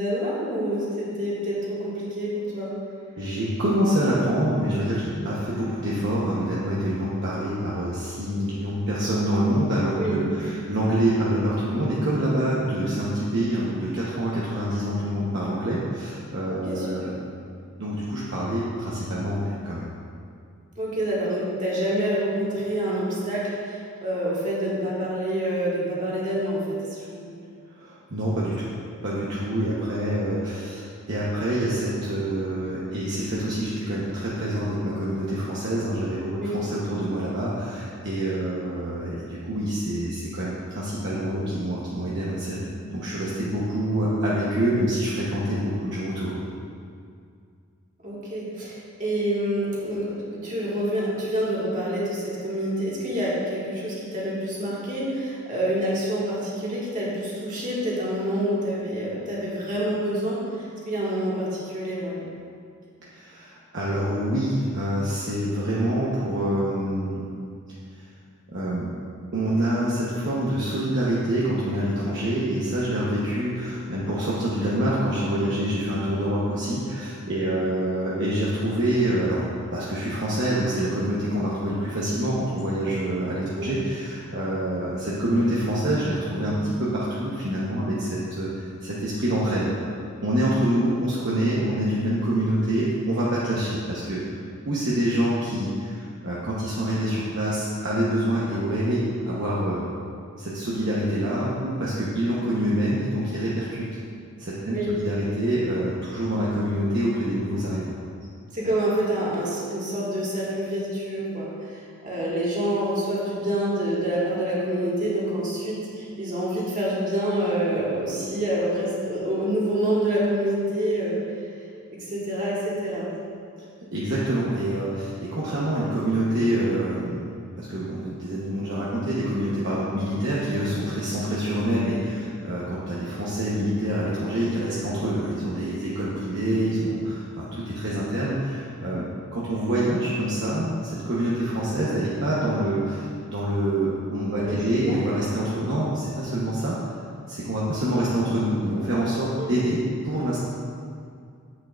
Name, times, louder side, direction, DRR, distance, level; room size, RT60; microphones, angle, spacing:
voice 1, 0.0-2.7 10.0-10.5 16.5-17.1 20.8-27.4 36.4-36.6 48.0-62.2 77.4-77.5 83.6-83.8 104.7-105.0 108.5-121.2 121.9-123.1 134.9-135.0 144.4-145.0 149.4-149.5, right 1 dB, 35° right, -6 dB, 1.9 m, -27 dB
voice 2, 3.2-17.1 17.8-19.9 27.8-28.7 29.0-42.6 42.9-46.4 63.1-67.3 68.5-68.9 69.3-79.5 79.7-94.4 94.6-99.8 100.4-103.9 104.4-107.9 123.9-127.3 127.6-146.8 147.3-150.4, right 1 dB, 55° right, -7 dB, 1.0 m, -26 dB
9.8 x 8.4 x 2.5 m, 2.3 s
head